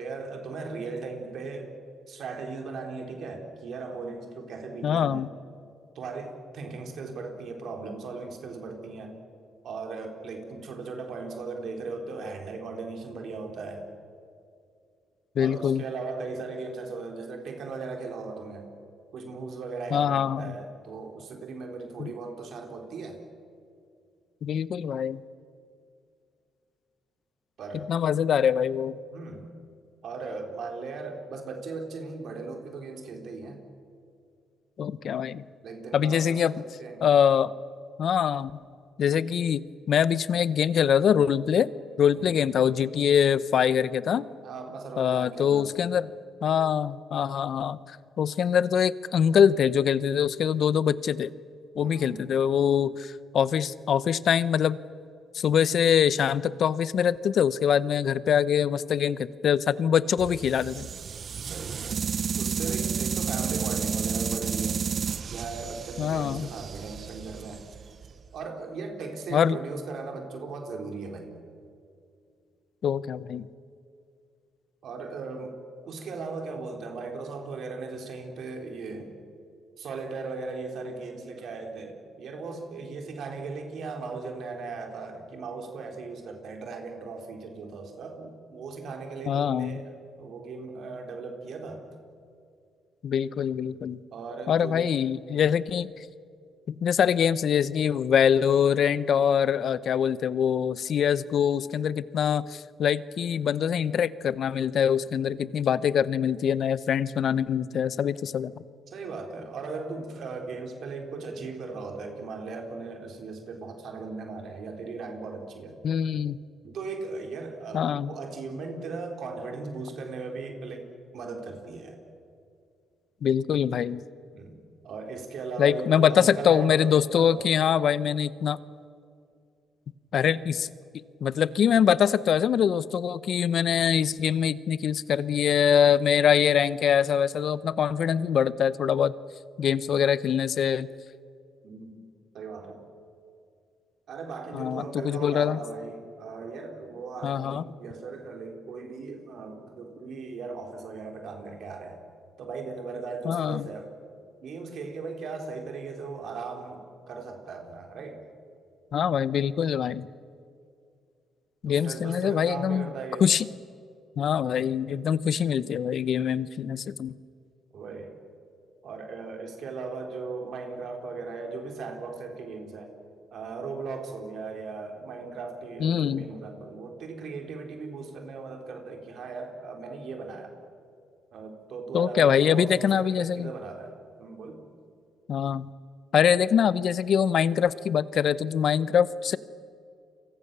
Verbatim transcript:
यार तुम्हें real time पे स्ट्रैटेजीज बनानी है, ठीक है, कि यार अपोनेंट्स को कैसे बीट करना है। हाँ। तुम्हारी थिंकिंग स्किल्स बढ़ती है, प्रॉब्लम सॉल्विंग स्किल्स बढ़ती हैं। और लाइक तुम छोटे छोटे पॉइंट्स को अगर देख रहे होते हो, हैंड आई कोऑर्डिनेशन बढ़िया होता है। और बिल्कुल। उसके अलावा कई सारे गेम्स ऐसे होते हैं, जैसे टेकन वगैरह खेला होगा तुमने, कुछ मूव्स वगैरह हाँ याद रहता हाँ। है, तो उससे तेरी मेमोरी थोड़ी बहुत तो शार्प होती है। बिल्कुल भाई। पर कितना मजेदार है भाई वो। हम्म और मान ले यार, बस बच्चे बच्चे नहीं, बड़े लोग भी तो गेम्स खेलते ही हैं। तो क्या भाई। लाइक दिन अभी भर जैसे कि अब सिक्स एम आ, हाँ, जैसे कि मैं बीच में एक गेम खेल रहा था, role play role play game था, वो जी टी ए फाइव करके था। हाँ, अपना सर्वर पे आ, बैठ के तो ना। उसके अंदर, हाँ हाँ हाँ हाँ, तो उसके अंदर तो एक अंकल थे जो खेलते थे, उसके तो दो दो बच्चे थे, वो भी खेलते थे। वो ऑफिस ऑफिस टाइम मतलब सुबह से शाम तक तो ऑफिस में रहते थे, उसके बाद में घर पे आके मस्त गेम खेलते थे, साथ में बच्चों को भी खिलाते थे। उससे एक, एक तो फैमिली बॉन्डिंग वगैरह भी बढ़ती है कि हाँ यार बच्चे अपने पेरेंट्स के हाँ। साथ में टाइम स्पेंड कर रहे हैं। और ये टेक से और इंट्रोड्यूस कराना बच्चों को बहुत ज़रूरी है भाई। तो क्या भाई। और अम, उसके अलावा क्या बोलते हैं, माइक्रोसॉफ्ट वगैरह ने जिस टाइम पे ये सॉलिटेयर वगैरह ये सारे गेम्स लेके आए थे, यार वो ये सिखाने के लिए कि हाँ, माउस जब नया नया आया था कि माउस को ऐसे यूज करते हैं, ड्रैग एंड ड्रॉप फीचर जो था उसका, वो सिखाने के लिए तो उनने हाँ। वो गेम डेवलप किया था। बिल्कुल बिल्कुल। और और जो भाई जैसे कि इतने सारे गेम्स हैं, जैसे कि वैलोरेंट और अ, क्या बोलते हैं वो सी एस गो, उसके अंदर कितना लाइक कि बंदों से इंटरेक्ट करना मिलता है, उसके अंदर कितनी बातें करने मिलती है, नए फ्रेंड्स बनाने मिलते हैं, सभी तो सब है। सही बात है। और अगर तू गेम्स पे लाइक कुछ अचीव कर रहा होता है, कि मान लिया तूने सी एस पे बहुत सारे बंदे मारे हैं या तेरी रैंक बहुत अच्छी है, हम्म। तो एक अ, यार अ, वो हाँ। अचीवमेंट तेरा कॉन्फिडेंस बूस्ट करने में भी लाइक मदद करती है। बिल्कुल भाई। हम्म, और इसके अलावा लाइक अगर मैं तूने बता सकता हूँ इंटरनेट मेरे पर दोस्तों को कि हाँ भाई मैंने इतना, अरे इस मतलब कि मैं बता सकता हूँ ऐसे मेरे दोस्तों को कि मैंने इस गेम में इतनी किल्स कर दी है, मेरा ये रैंक है, ऐसा वैसा, तो अपना कॉन्फिडेंस भी बढ़ता है थोड़ा बहुत गेम्स वगैरह खेलने से। हम्म, सही बात है। अरे बाकी जो हाँ, तू पंकज कुछ का बोल रहा बताया था था। भाई, अ, यार वो हाँ आदमी, हाँ। या फिर लाइक कोई भी अ, जो भी यार ऑफिस वगैरह पे काम करके आ रहा है, तो भाई दिन भर का जो स्ट्रेस हाँ। है, गेम्स खेल के भाई क्या सही तरीके से वो आराम कर सकता है अपना, राइट। हाँ भाई बिल्कुल भाई। तो गेम्स स्ट्रेस खेलने बस्टर से का भाई काम भी एकदम करता है ये। खुशी। हाँ भाई, एकदम खुशी मिलती है भाई गेम वेम खेलने से तुम। वही। और अ, इसके अलावा जो माइनक्राफ्ट वगैरह है, जो भी सैंडबॉक्स टाइप के गेम्स हैं, रोब्लॉक्स हो गया या माइनक्राफ्ट ही जो मेन हम्म। एग्जांपल, वो तेरी क्रिएटिविटी भी बूस्ट करने में मदद करता है कि हाँ यार अ, मैंने ये बनाया। अ, तो तू तो अलग क्या अलग भाई, अभी ब्लॉक्स यूज देखना अभी करके जैसे चीजें कि, बना रहा है। हम्म, बोल। हाँ, अरे देखना अभी जैसे कि वो माइनक्राफ्ट की बात कर रहे थे, तो माइनक्राफ्ट से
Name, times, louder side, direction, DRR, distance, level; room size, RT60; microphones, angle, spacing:
voice 1, 0.0-1.7 2.1-5.3 5.9-9.2 9.6-13.8 15.4-18.7 19.1-23.2 27.6-27.9 29.1-29.5 30.0-33.6 35.6-37.1 42.2-42.3 44.4-45.9 51.8-52.3 61.4-62.0 62.3-64.8 65.3-67.6 68.3-71.3 74.8-75.5 75.9-79.1 79.8-91.9 94.1-94.9 95.3-95.5 108.9-115.8 116.6-122.0 124.3-124.6 124.8-127.6 141.6-142.0 142.3-142.8 144.1-152.0 152.4-154.0 154.4-158.2 161.7-163.3 167.7-168.1 168.8-172.9 173.3-180.6 181.3-184.6, right 4 dB, 65° right, 3 dB, 3.9 m, -38 dB
voice 2, 4.8-5.3 15.4-15.8 19.9-20.5 22.0-22.1 24.4-25.2 27.9-29.0 34.8-35.5 35.9-36.5 37.0-37.5 38.0-38.5 39.0-41.7 42.0-44.3 45.0-46.1 46.4-51.3 51.8-54.8 55.3-60.9 66.0-66.5 69.3-69.6 72.8-73.5 89.3-89.8 93.0-94.0 94.5-95.9 96.7-108.5 115.8-116.4 117.7-118.2 123.2-124.0 125.6-128.6 130.1-130.7 130.9-139.1 139.6-140.9 144.5-145.6 147.2-147.6 153.2-153.7 158.9-160.1 161.6-162.9 163.2-163.5 164.2-167.2 175.8-176.3 181.9-183.5 185.3-185.7 186.1-189.4, left 8 dB, 60° left, 17 dB, 0.8 m, -24 dB
sound 1, 60.2-68.3, right 6 dB, 50° right, 0.7 m, -32 dB
29.5 x 24.5 x 6.9 m, 2.3 s
cardioid pair, 90°, 0 cm